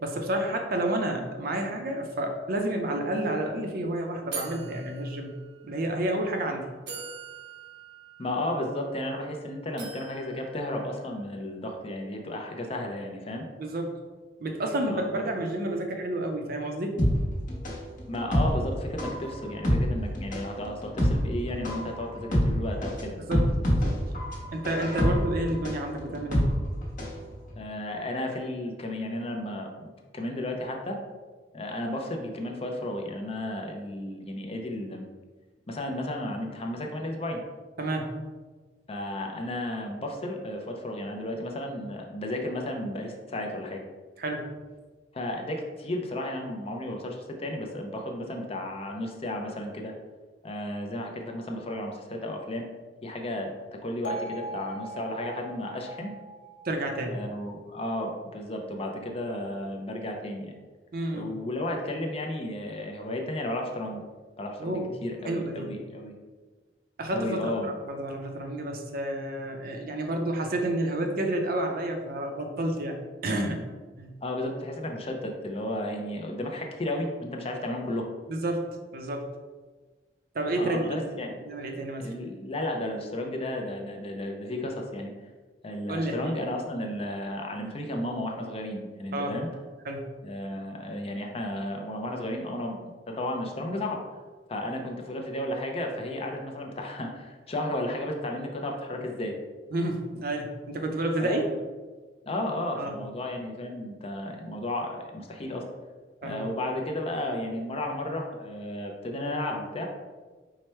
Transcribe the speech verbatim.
بس بصراحة حتى لو أنا معايا حاجة فلازم يبقى على الأقل على الأقل في هواية واحدة بعملها يعني غير الجيم، اللي هي هي أول حاجة عندي. ما اه بالظبط، يعني انا بحس ان انت لما بتعمل حاجه زي كده بتهرب اصلا من الضغط، يعني دي بتبقى حاجه سهله يعني، فاهم. بالظبط. بت... أصلا ب- برجع من الجيم بذاكر حلو قوي، فاهم قصدي؟ ما اه بالظبط، فكره انك تفصل، يعني فكره انك يعني هتحصل تفصل بايه يعني لو انت هتقعد تذاكر طول الوقت او كده. بالظبط. أنت أنت برضه إيه الدنيا عندك بتعمل إيه؟ آه انا في الكمان، يعني انا لما كمان دلوقتي حتى آه انا بفصل كمان في وقت فراغي، يعني انا ال... يعني ادي ال... مثلا مثلا عن امتحان مثلا كمان اسبوعين، تمام. فانا بفصل آه، في وقت فراغي، يعني انا دلوقتي مثلا بذاكر مثلا بقالي ست ساعات ولا حاجه، حلو. فده كتير بصراحه، يعني انا عمري ما بوصلش لست يعني، بس باخد مثلا بتاع نص ساعه مثلا كده. آه زي ما حكيت لك مثلا بتفرج على مسلسلات او افلام، اي حاجه تاكل لي وقت كده بتاع نص ساعه ولا حاجه لحد ما اشحن. ترجع تاني. اه و- آه، بالظبط، وبعد كده آه، برجع تاني يعني. امم. ولو هتكلم يعني آه، هوايات تانية، انا بلعب شطرنج، بلعب شطرنج أوه كتير حلو قوي ده. قوي قوي اخدت قوي. فتره اه بصراحه برضه على الشطرنج، بس آه، يعني برضه حسيت ان الهوايات كترت قوي عليا فبطلت يعني. اه بالظبط، تحس انك مشتت، اللي هو يعني قدامك حاجات كتير قوي وانت مش عارف تعملهم كلهم. بالظبط بالظبط. طب ايه اه تاني مثلا؟ بس يعني بتعمل ايه تاني مثلا؟ ال- لا لا، ده الشطرنج ده ده ده ده, ده, ده فيه قصص يعني. قول لي احكي الشطرنج لي. انا اصلا ال- علمتوني كان ماما واحنا صغيرين، يعني انت اه. فاهم. حلو. آه يعني احنا و- واحنا صغيرين، اه انا طبعا الشطرنج صعب، فانا كنت في اولى ابتدائي ولا حاجه، فهي قعدت مثلا بتاع شهر ولا حاجه بس تعلمني القطعه بتتحرك ازاي. ايوه انت كنت في اولى ف ابتدائي؟ اه اه اه. فالموضوع يعني فاهم انت، الموضوع مستحيل اصلا. آه فاهم. وبعد كده بقى يعني مره على مره آه ابتدينا نلعب وبتاع.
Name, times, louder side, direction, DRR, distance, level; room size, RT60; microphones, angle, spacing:
voice 1, 0.0-5.3 5.6-6.7 13.6-13.9 14.4-17.0 23.2-24.0 24.5-26.5 37.8-38.1 44.2-44.4 56.6-57.2 60.9-61.3 64.6-64.9 65.2-65.7 67.0-73.0 73.2-73.6 74.0-74.2 78.3-79.3 80.3-82.1 85.9-86.3 89.1-89.4 89.8-90.0 99.7-101.4 102.8-102.9 106.2-106.5, right 1 dB, 55° right, 3 dB, 0.6 m, -30 dB
sound 1, 3.0-3.1 3.3-3.6 4.3-5.7 6.4-6.5 6.9-9.3 9.8-11.4, right 5 dB, 85° right, 0.9 m, -43 dB
voice 2, 8.2-13.5 14.9-15.2 18.1-23.2 25.0-25.3 27.5-31.0 31.5-35.1 35.7-37.4 38.9-43.8 45.1-49.9 50.4-52.7 53.0-53.5 53.8-56.1 57.1-60.6 61.1-64.0 64.4-66.2 67.1-67.7 74.2-78.1 80.6-81.3 82.0-85.1 85.6-89.5 90.2-94.0 94.5-99.3 101.2-101.4 102.3-105.6 106.2-109.9, left 1 dB, 35° left, 2 dB, 0.5 m, -33 dB
sound 2, 17.0-27.2 27.5-27.6, equal, 50° left, 1.1 m, -26 dB
Bell, 54.0-58.1, right 1 dB, 75° left, 0.7 m, -40 dB
4.7 x 2.1 x 4.3 m, 1.3 s
head